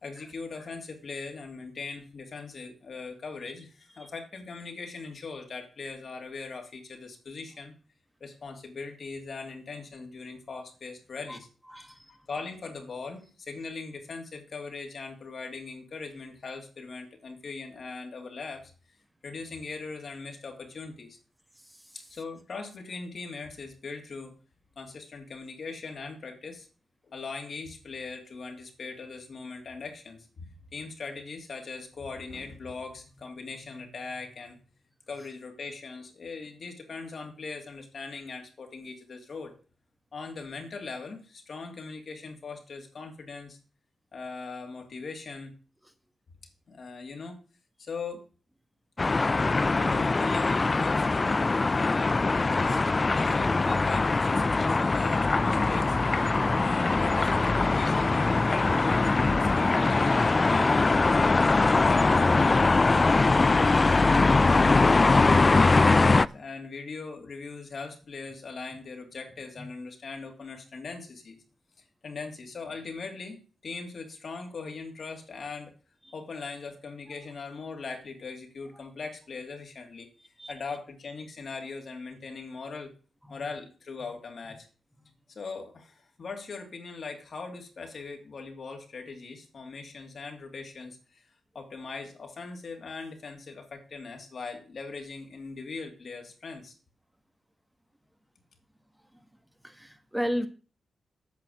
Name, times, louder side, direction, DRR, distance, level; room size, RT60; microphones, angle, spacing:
voice 1, 0.0-7.7 8.2-11.5 12.3-18.7 19.2-21.2 21.9-24.3 24.8-26.7 27.1-34.6 35.1-39.6 40.1-43.6 44.1-45.5 46.7-47.4 47.8-48.2 49.7-51.3 51.7-52.8 53.1-56.0 56.6-59.1 59.4-61.4 61.8-63.7 64.2-71.4 72.0-73.4 73.6-75.7 76.1-80.1 80.5-82.9 83.3-84.7 85.3-91.3 91.5-96.7, left 4 dB, 60° left, 4 dB, 2.5 m, -40 dB
voice 2, 11.7-12.0 69.6-69.7 80.4-80.5 83.3-83.4 99.6-100.5, equal, 5° right, 8 dB, 1.3 m, -33 dB
sound 1, 49.0-66.3, left 3 dB, 35° left, 0.4 m, -22 dB
8.6 x 5.7 x 7.7 m, 0.39 s
cardioid pair, 55°, 0 cm